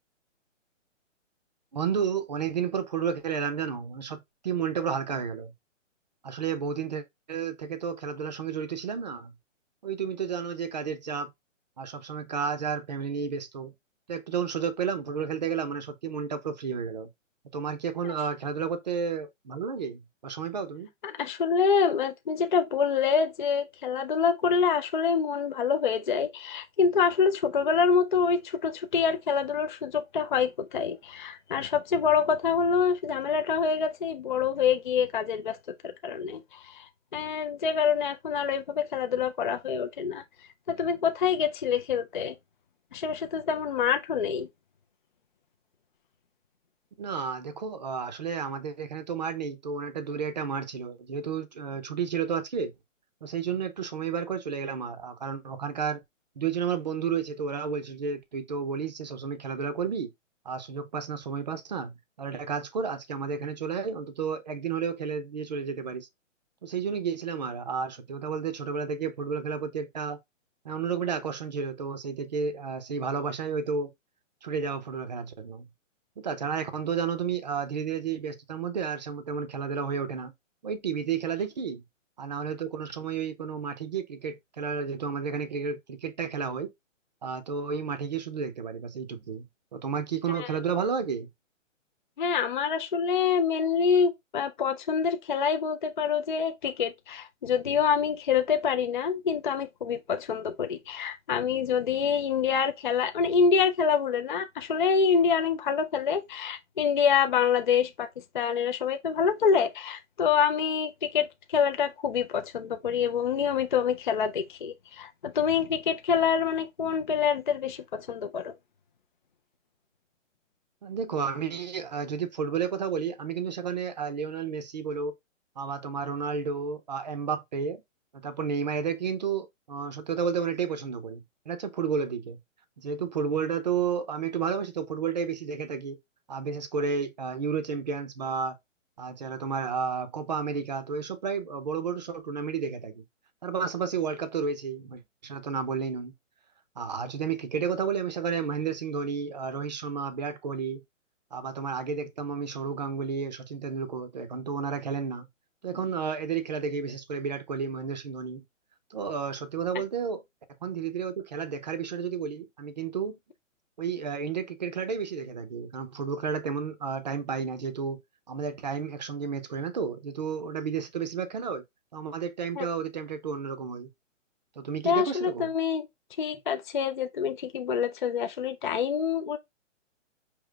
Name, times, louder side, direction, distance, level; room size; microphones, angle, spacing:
voice 1, 1.7-5.5 6.2-9.3 9.8-11.3 11.8-13.7 14.1-17.1 17.5-20.9 47.0-52.7 53.2-56.0 56.4-60.1 60.5-66.1 66.6-70.2 70.6-73.9 74.4-75.7 76.2-80.3 80.6-81.8 82.2-86.7 87.2-89.5 89.7-91.3 120.8-125.1 125.6-127.8 128.1-132.4 132.8-136.0 136.3-138.6 139.0-143.0 143.4-146.1 146.8-150.8 151.3-155.3 155.6-158.4 158.9-160.2 160.6-163.2 163.8-168.0 168.3-171.6 171.9-173.9 174.6-175.5, right 6 dB, 35° right, 0.6 m, -32 dB
voice 2, 21.0-35.6 35.8-40.2 40.7-42.3 42.9-44.5 90.3-90.5 92.2-108.1 108.3-118.6 172.6-172.7 174.8-175.9 176.2-179.4, left 6 dB, 40° left, 0.4 m, -26 dB
5.2 x 3.0 x 3.3 m
hypercardioid pair, 170°, 38 cm